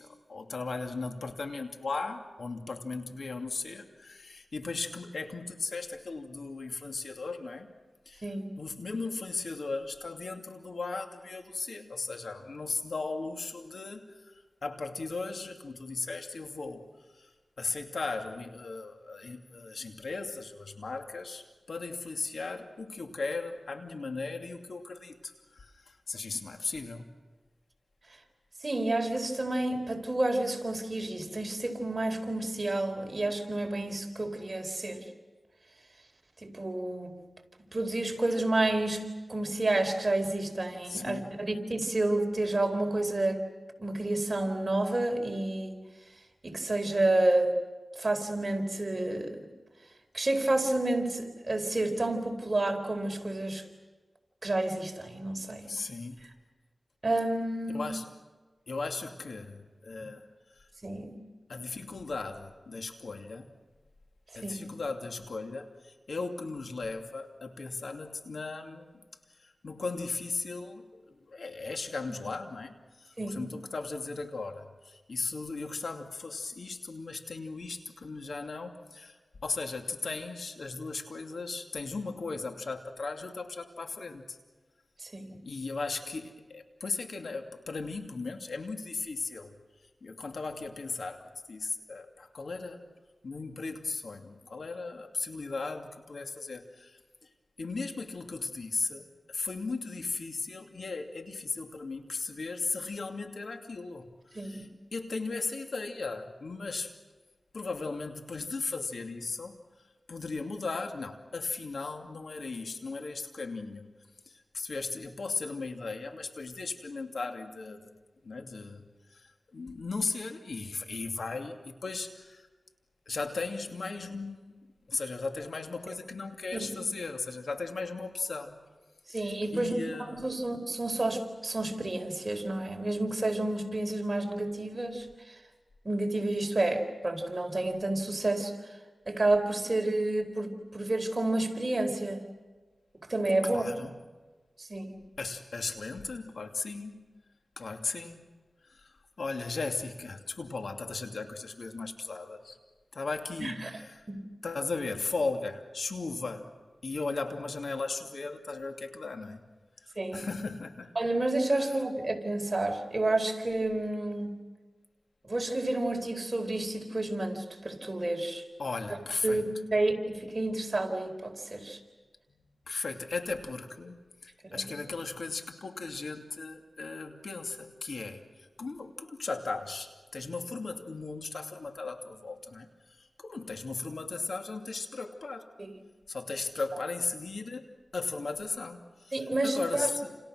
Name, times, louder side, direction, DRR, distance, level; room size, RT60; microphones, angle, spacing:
voice 1, 0.0-7.7 8.1-8.3 8.6-16.9 17.1-27.1 40.9-41.3 55.7-56.3 57.7-58.1 58.7-60.3 60.6-60.7 61.5-63.5 64.3-69.0 69.4-84.4 85.4-89.6 90.0-92.9 93.2-97.3 97.6-106.9 107.5-109.6 110.1-113.9 114.3-117.9 118.2-122.5 123.1-128.6 129.2-130.3 143.4-144.0 145.2-147.0 147.6-148.3 148.6-152.6 152.9-154.1 154.4-156.5 156.8-159.4 160.1-161.0 161.5-161.7 168.6-169.5 172.3-185.5 186.1-187.7 187.9-190.2, left 3 dB, 80° left, 5 dB, 2.6 m, -37 dB
voice 2, 28.6-35.0 36.4-37.2 37.7-39.0 39.3-43.4 43.8-45.8 46.4-47.6 48.0-49.5 50.1-53.6 54.4-55.7 57.0-57.9 60.8-61.2 64.4-64.6 73.2-73.5 85.0-85.4 104.3-104.7 126.5-126.7 129.1-129.7 130.0-135.3 135.8-138.5 139.1-142.2 143.1-143.6 144.6-144.9 153.4-153.7 154.1-154.3 160.0-160.3 161.0-164.4 165.2-168.4 169.2-171.8 174.4-174.6 185.6-185.7 189.1-189.9, right 2 dB, 45° right, 3 dB, 4.7 m, -30 dB
30.0 x 28.5 x 6.4 m, 1.3 s
cardioid pair, 50°, 0 cm